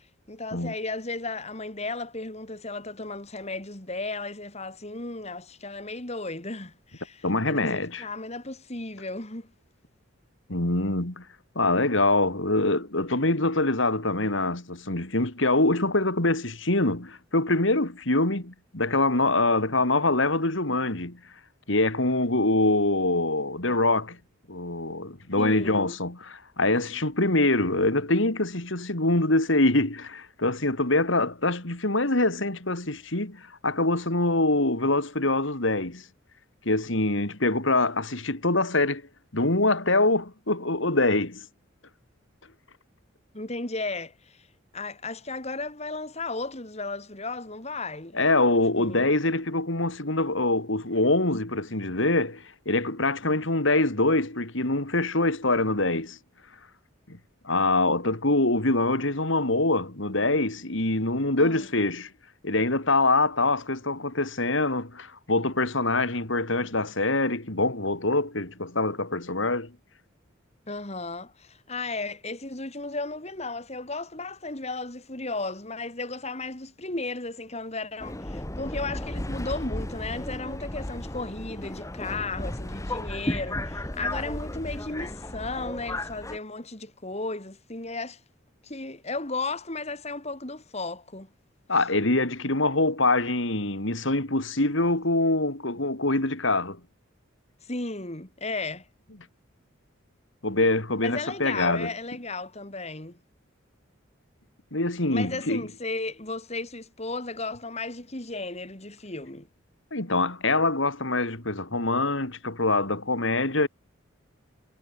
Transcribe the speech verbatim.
Então, assim, Hum. aí às vezes a, a mãe dela pergunta se ela tá tomando os remédios dela, e você fala assim, hum, acho que ela é meio doida. Toma Aí você remédio. fica, ah, mas não é possível. Hum. Ah, legal. Eu, eu tô meio desatualizado também na situação de filmes, porque a última coisa que eu acabei assistindo foi o primeiro filme daquela, no- ah, daquela nova leva do Jumanji, que é com o, o The Rock, o Dwayne Sim. Johnson. Aí assisti o primeiro, eu ainda tenho que assistir o segundo desse aí. Então, assim, eu tô bem atrasado. Acho que o filme mais recente que eu assisti acabou sendo o Velozes e Furiosos dez. Que, assim, a gente pegou pra assistir toda a série do um até o, o, o dez. Entendi, é. A- acho que agora vai lançar outro dos Velozes e Furiosos, não vai? É, o, o Tipo, dez ele ficou com uma segunda. O, o onze, por assim dizer, ele é praticamente um dez dois, porque não fechou a história no dez. Ah, tanto que o, o vilão é o Jason Momoa no dez e não, não deu hum, desfecho. Ele ainda tá lá, tal, as coisas estão acontecendo. Voltou personagem importante da série, que bom que voltou, porque a gente gostava daquela personagem. aham. Ah, é. Esses últimos eu não vi, não. Assim, eu gosto bastante de Velozes e Furiosos, mas eu gostava mais dos primeiros, assim, que quando eram. Porque eu acho que eles mudou muito, né? Antes era muita questão de corrida, de carro, assim, de dinheiro. Agora é muito meio que missão, né? Eles fazerem um monte de coisa, assim. Eu acho que eu gosto, mas vai sair um pouco do foco. Ah, ele adquiriu uma roupagem Missão Impossível com, com, com corrida de carro. Sim, é. Ficou bem, ficou bem Mas é nessa legal, pegada. é, é legal também. Meio Mas assim, assim, que, você, você e sua esposa gostam mais de que gênero de filme? então, ela gosta mais de coisa romântica pro lado da comédia.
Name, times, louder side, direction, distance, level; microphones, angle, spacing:
voice 1, 0.3-9.5 25.4-26.0 43.3-44.5 44.7-48.2 48.7-49.1 61.4-61.7 70.7-88.2 88.6-91.3 91.8-91.9 97.6-98.9 101.0-103.2 105.1-109.5, left 3 dB, 30° left, 2.5 m, -35 dB
voice 2, 7.2-8.0 10.5-11.2 11.5-21.2 21.7-24.2 24.5-36.0 36.6-39.0 39.3-41.5 48.1-56.2 57.1-57.2 57.4-62.1 62.4-69.7 91.7-96.8 100.4-101.9 104.7-105.7 109.9-113.7, left 2 dB, 65° left, 3.2 m, -24 dB
Subway metro underground, 78.0-86.4, left 1 dB, 15° left, 1.5 m, -34 dB
head